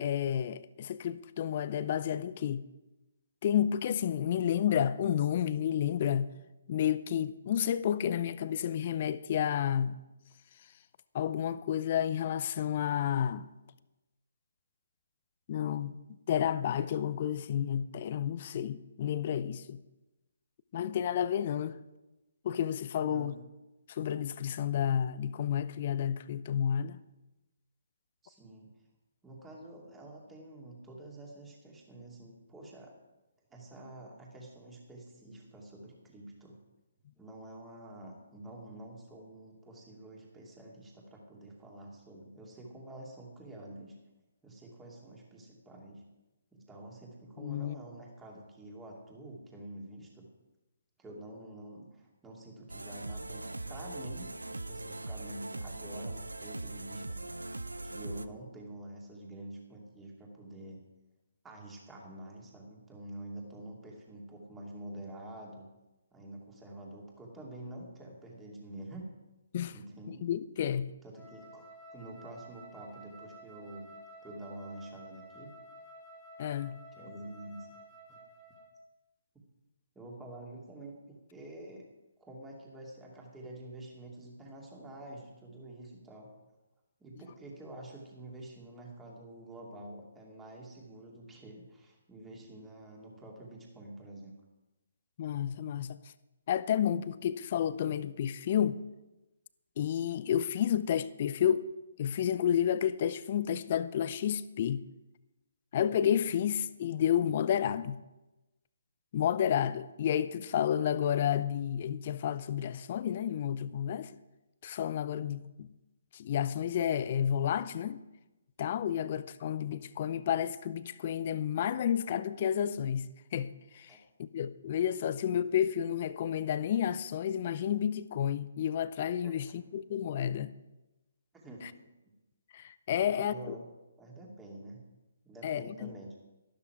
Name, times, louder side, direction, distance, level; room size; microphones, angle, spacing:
voice 1, 0.0-2.6 3.4-6.3 6.7-10.0 11.1-13.5 15.5-15.9 16.3-19.8 20.7-21.8 22.4-23.3 23.9-27.0 47.4-47.8 69.5-69.7 70.1-70.9 76.4-76.8 95.2-96.0 96.5-98.8 99.8-101.7 102.0-104.8 105.7-108.0 109.1-114.1 114.6-115.7 116.1-118.0 118.6-123.9 124.2-130.5 132.5-133.5 135.4-135.9, left 9 dB, 40° left, 0.6 m, -31 dB
voice 2, 22.9-23.3 28.2-28.7 29.2-32.9 33.5-36.6 37.2-43.9 44.4-46.0 46.5-50.3 51.0-57.2 57.8-60.8 61.4-65.7 66.1-69.1 69.7-70.3 71.0-73.9 74.2-75.6 76.9-77.8 78.1-78.2 79.9-81.8 82.2-86.3 87.0-94.3 105.9-106.4 123.9-124.0 129.2-129.4 131.3-132.1 133.0-133.6 134.0-134.8 135.2-136.2, right 1 dB, 10° right, 2.7 m, -48 dB
sound 1, 52.7-58.3, right 2 dB, 80° right, 0.6 m, -40 dB
Wind instrument woodwind instrument, 71.1-78.8, equal, 15° left, 2.3 m, -52 dB
13.0 x 12.5 x 4.8 m
figure-of-eight pair, 135°, 0 cm